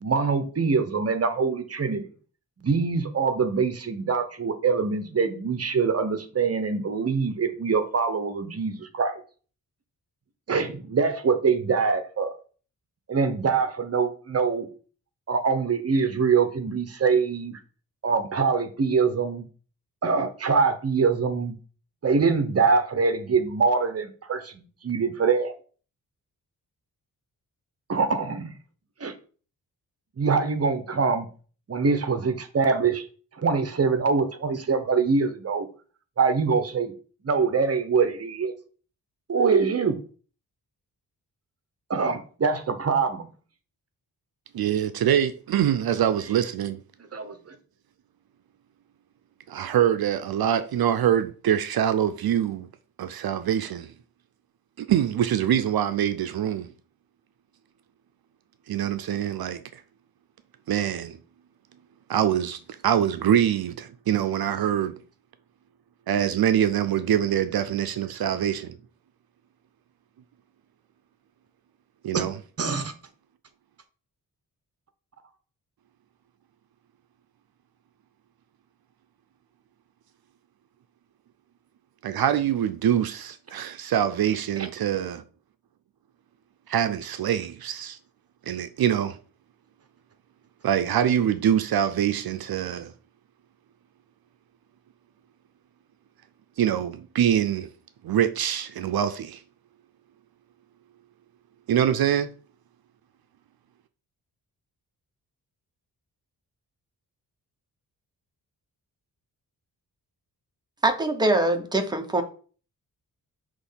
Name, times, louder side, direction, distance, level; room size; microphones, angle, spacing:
voice 1, 0.0-2.1 2.6-9.2 10.5-12.3 13.1-14.7 15.3-17.6 18.0-19.5 20.0-21.6 22.0-25.5 27.9-28.5 29.0-29.1 30.2-31.3 31.7-33.1 33.3-35.7 36.2-36.9 37.2-38.5 39.3-40.0 41.9-43.3 47.1-47.6 72.1-72.2 72.6-72.9 84.6-84.7, right 5 dB, 40° right, 0.9 m, -24 dB
voice 2, 44.5-46.8 49.5-52.7 53.0-53.9 54.8-56.7 58.7-59.8 60.7-61.2 62.1-65.0 66.1-68.7 72.0-72.4 82.0-85.2 86.7-88.0 88.5-89.2 90.6-92.9 96.6-97.7 98.0-99.4 101.7-102.3, right 10 dB, 75° right, 0.6 m, -24 dB
voice 3, 110.8-112.2, right 2 dB, 10° right, 0.8 m, -23 dB
6.2 x 3.1 x 5.6 m
wide cardioid pair, 115°, 37 cm